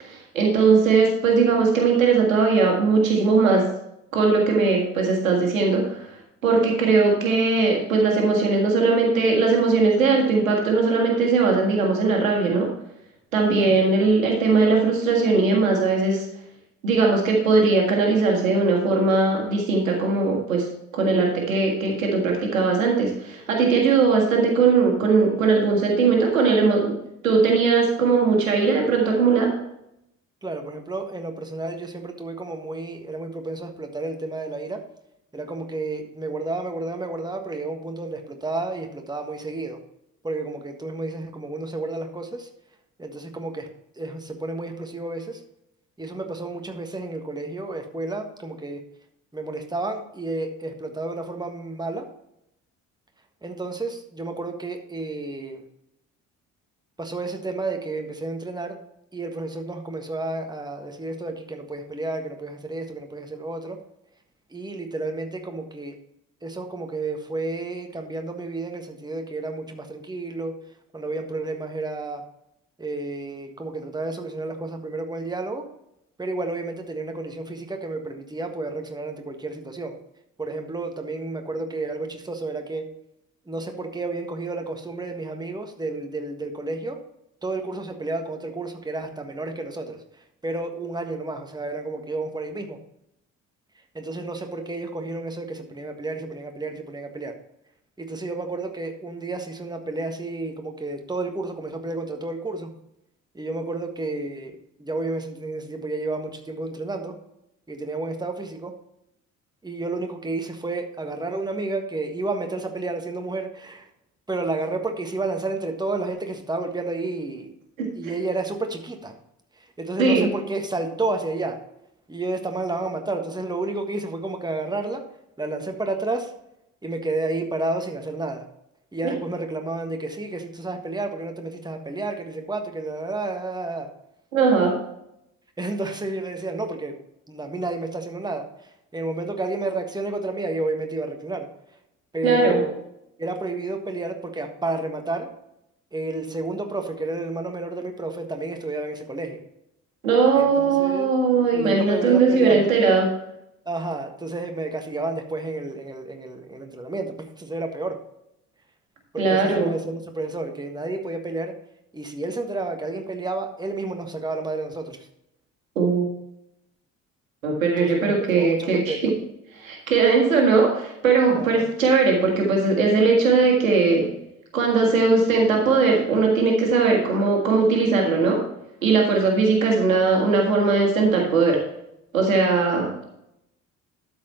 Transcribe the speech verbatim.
Entonces, pues digamos que me interesa todavía muchísimo más con lo que me pues estás diciendo, porque creo que pues las emociones no solamente, las emociones de alto impacto no solamente se basan, digamos, en la rabia, ¿no? También el, el tema de la frustración y demás, a veces, digamos que podría canalizarse de una forma distinta como pues con el arte que, que, que tú practicabas antes. ¿A ti te ayudó bastante con, con, con algún sentimiento? ¿Con el emo- ¿Tú tenías como mucha ira de pronto acumulada? Claro, por ejemplo, en lo personal yo siempre tuve como muy, era muy propenso a explotar el tema de la ira. Era como que me guardaba, me guardaba, me guardaba, pero llegaba un punto donde explotaba y explotaba muy seguido. Porque como que tú mismo dices, como uno se guarda las cosas, entonces como que eh, se pone muy explosivo a veces. Y eso me pasó muchas veces en el colegio, escuela, como que me molestaba y eh, explotaba de una forma mala. Entonces yo me acuerdo que eh, pasó ese tema de que empecé a entrenar y el profesor nos comenzó a, a decir esto de aquí, que no puedes pelear, que no puedes hacer esto, que no puedes hacer lo otro. Y literalmente como que eso como que fue cambiando mi vida en el sentido de que era mucho más tranquilo, cuando había problemas era eh, como que trataba de solucionar las cosas primero con el diálogo, pero igual obviamente tenía una condición física que me permitía poder reaccionar ante cualquier situación. Por ejemplo, también me acuerdo que algo chistoso era que no sé por qué habían cogido la costumbre de mis amigos del, del, del colegio, todo el curso se peleaba con otro curso que era hasta menores que nosotros, pero un año nomás, o sea, era como que íbamos por ahí mismo. Entonces no sé por qué ellos cogieron eso de que se ponían a pelear y se ponían a pelear y se ponían a pelear. Y entonces yo me acuerdo que un día se hizo una pelea así, como que todo el curso comenzó a pelear contra todo el curso. Y yo me acuerdo que ya obviamente en ese tiempo ya llevaba mucho tiempo entrenando y tenía buen estado físico. Y yo lo único que hice fue agarrar a una amiga que iba a meterse a pelear siendo mujer, pero la agarré porque se iba a lanzar entre toda la gente que se estaba golpeando ahí y ella era súper chiquita. Entonces no sé por Sí, qué saltó hacia allá. Y yo de esta manera la van a matar. Entonces lo único que hice fue como que agarrarla, la lancé para atrás y me quedé ahí parado sin hacer nada. Y ya después me reclamaban de que sí, que si tú sabes pelear, ¿por qué no te metiste a pelear? Que dice cuatro, que la, la, la, la, la. ajá. Entonces yo le decía, no, porque a mí nadie me está haciendo nada. En el momento que alguien me reaccione contra mí, ahí obviamente iba a reaccionar. Pero Claro, era prohibido pelear porque para rematar, el segundo profe, que era el hermano menor de mi profe, también estudiaba en ese colegio. Entonces, no, si uno me imagínate veía donde se hubiera peleando, enterado. ajá, entonces me castigaban después en el, en el, en el, en el entrenamiento, pues, entonces era peor. Porque eso es lo que Claro, decía nuestro profesor, que nadie podía pelear y si él se enteraba que alguien peleaba, él mismo nos sacaba la madre de nosotros. uh, no, pero oye, Entonces como pero que tuvo qué, mucho qué, respeto. qué, qué denso, ¿no? Pero, pero es chévere, porque pues es el hecho de que cuando se ostenta poder, uno tiene que saber cómo, cómo utilizarlo, ¿no? Y la fuerza física es una, una forma de ostentar poder. O sea,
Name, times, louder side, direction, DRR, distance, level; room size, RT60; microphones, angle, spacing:
voice 1, 0.0-3.6 4.1-6.0 6.4-12.7 13.3-16.3 16.8-20.7 20.9-27.0 27.2-29.5 117.8-117.9 120.0-120.3 129.0-129.1 134.3-134.7 142.2-142.6 150.0-153.1 159.2-159.7 165.8-166.1 167.4-169.1 169.6-174.1 174.5-178.4 178.8-181.6 182.1-183.0, right 4 dB, 80° right, 0 dB, 1.8 m, -19 dB
voice 2, 30.4-34.8 35.3-39.8 40.2-42.5 43.0-43.7 44.0-45.4 46.0-48.8 49.3-52.1 53.4-55.6 57.0-58.8 59.1-63.8 64.5-66.0 66.4-70.5 70.9-72.2 72.8-75.7 76.2-80.0 80.4-82.9 83.5-87.0 87.4-92.8 93.9-97.4 98.0-102.7 103.3-107.1 107.7-108.7 109.6-113.9 114.3-117.5 117.9-119.1 119.6-121.6 122.1-125.0 125.4-126.3 126.8-128.5 128.9-133.9 135.6-136.9 137.3-141.5 142.1-142.7 143.2-145.3 145.9-149.4 150.3-151.1 151.5-152.7 153.6-158.0 159.1-161.5 161.9-165.1 167.8-169.0 171.3-171.7, right 2 dB, 10° right, 4 dB, 1.6 m, -31 dB
12.5 x 4.8 x 4.3 m, 0.79 s
figure-of-eight pair, 50°, 40 cm